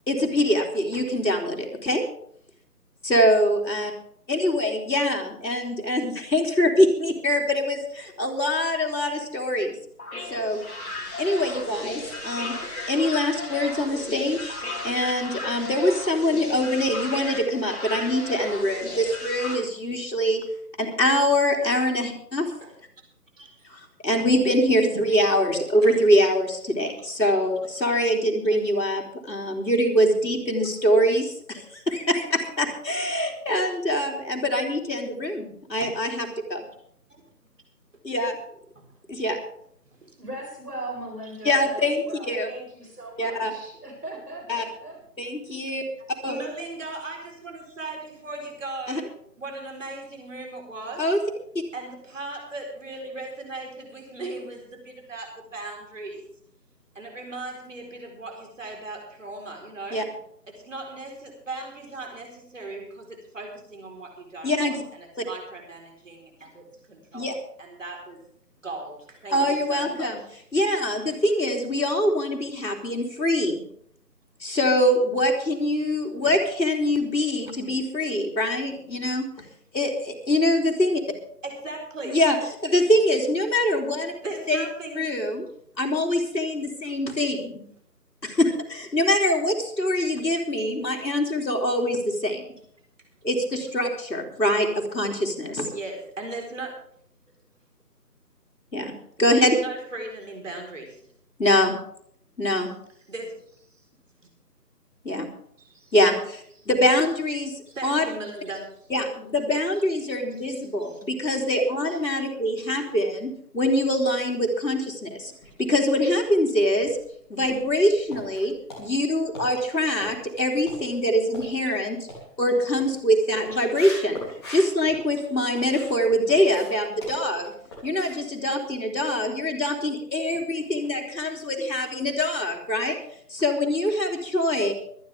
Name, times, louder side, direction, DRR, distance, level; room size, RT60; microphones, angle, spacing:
voice 1, 0.1-2.0 3.0-3.9 4.3-9.8 10.3-10.6 11.2-12.6 12.9-14.6 14.8-20.4 20.8-22.5 23.7-36.6 38.1-38.3 39.1-39.4 41.5-42.5 43.2-43.5 44.5-44.6 45.2-45.8 46.2-46.4 48.9-49.0 51.0-51.2 59.9-60.0 64.4-64.8 67.1-67.3 69.3-70.2 70.5-73.6 74.4-79.3 79.7-81.0 82.1-82.4 82.6-84.1 84.5-84.6 85.0-85.5 85.8-87.6 88.2-92.4 93.2-95.7 98.7-98.9 99.2-99.5 101.4-101.8 102.4-102.7 105.1-105.3 105.9-107.6 107.8-108.1 108.9-115.3 115.6-117.0 117.3-122.0 122.4-124.2 124.5-127.5 127.8-132.9 133.4-134.7, left 1 dB, 85° left, 2 dB, 3.4 m, -24 dB
sound 1, 10.0-19.6, left 2 dB, 55° left, 4.6 m, -35 dB
voice 2, 23.4-23.8 24.9-25.0 25.8-26.0 26.8-27.1 27.9-28.0 28.5-28.6 38.8-38.9 40.0-40.1 46.2-51.0 51.7-56.2 56.9-60.0 60.5-68.2 68.6-70.4 71.1-71.2 81.4-82.2 84.2-85.0 86.9-87.0 95.7-96.7 99.4-101.0 103.1-103.7 105.6-105.9 106.6-106.7 107.7-108.9 110.3-111.0 111.8-112.0 115.3-115.4 123.5-123.6 125.7-125.8, right 2 dB, 50° right, 2 dB, 4.5 m, -38 dB
voice 3, 40.2-45.0, right 1 dB, 70° right, 0 dB, 7.9 m, -38 dB
sound 2, 115.3-116.0 116.5-126.0 126.2-129.4 129.6-129.9 130.3-130.4, left 1 dB, 15° left, 3.2 m, -43 dB
24.5 x 10.0 x 3.6 m, 0.67 s
figure-of-eight pair, 165°, 50 cm